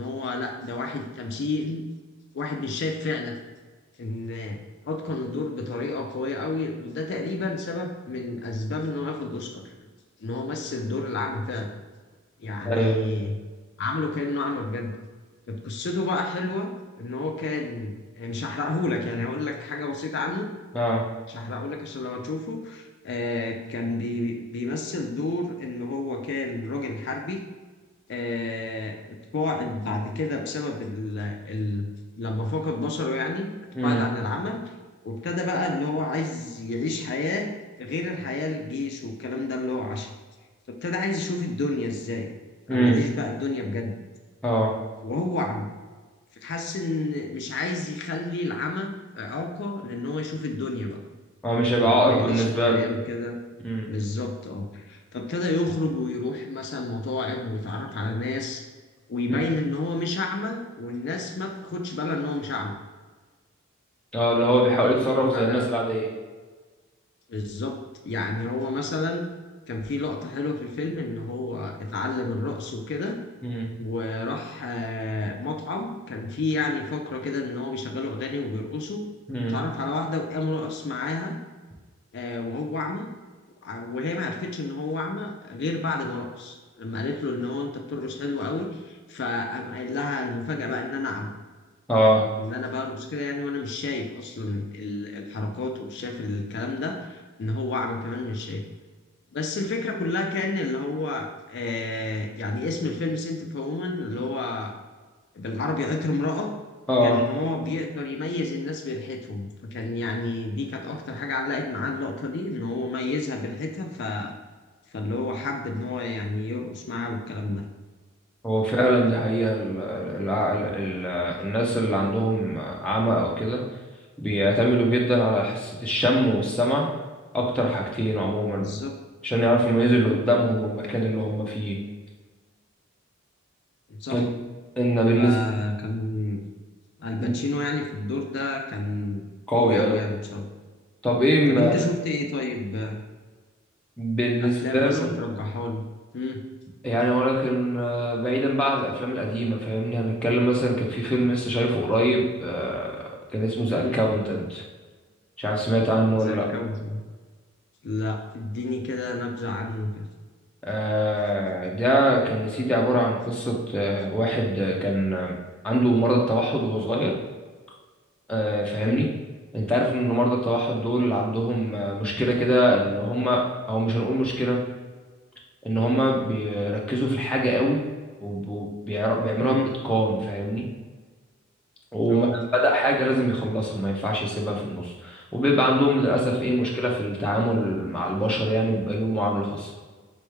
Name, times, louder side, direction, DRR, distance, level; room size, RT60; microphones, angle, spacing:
voice 1, 0.0-1.8 2.3-3.4 4.0-4.6 4.8-9.7 10.2-11.7 12.4-13.3 13.8-14.9 15.5-16.7 17.0-20.5 21.3-27.4 28.1-31.9 32.2-34.6 35.0-37.5 37.8-40.1 40.7-42.3 42.7-44.0 45.0-45.7 46.4-51.0 51.8-53.4 53.9-58.6 59.1-62.7 64.9-65.7 67.3-67.8 68.0-69.3 69.7-73.2 73.8-79.0 79.5-81.4 82.1-83.1 83.6-91.3 92.4-98.6 99.3-104.8 105.3-106.5 107.0-114.3 114.9-117.6 128.6-128.9 129.9-130.2 133.9-134.3 135.1-136.4 137.0-139.3 139.5-140.5 141.5-143.0 144.4-145.8 146.1-146.4 153.7-154.0 156.1-157.0 157.8-160.1 168.8-169.0 179.4-179.7 182.1-182.4 186.5-186.7, left 2 dB, 55° left, 3 dB, 0.4 m, -30 dB
voice 2, 12.6-13.0 20.7-21.0 33.7-34.0 42.7-43.0 44.4-44.7 51.4-52.9 53.6-53.9 59.3-59.4 64.1-66.1 73.4-73.7 79.3-79.6 91.9-92.3 106.9-107.2 118.4-123.6 124.2-126.9 127.3-128.7 129.2-131.8 134.1-134.3 134.8-135.4 137.2-137.4 139.5-140.0 141.0-141.7 144.0-145.1 146.8-153.0 153.3-154.6 155.4-156.5 160.6-165.3 165.6-167.1 168.3-169.1 169.5-174.6 175.6-177.8 178.2-179.6 179.8-180.7 181.9-182.3 182.5-189.7, equal, 5° left, -3 dB, 0.5 m, -23 dB
4.4 x 3.1 x 3.3 m, 1.3 s
head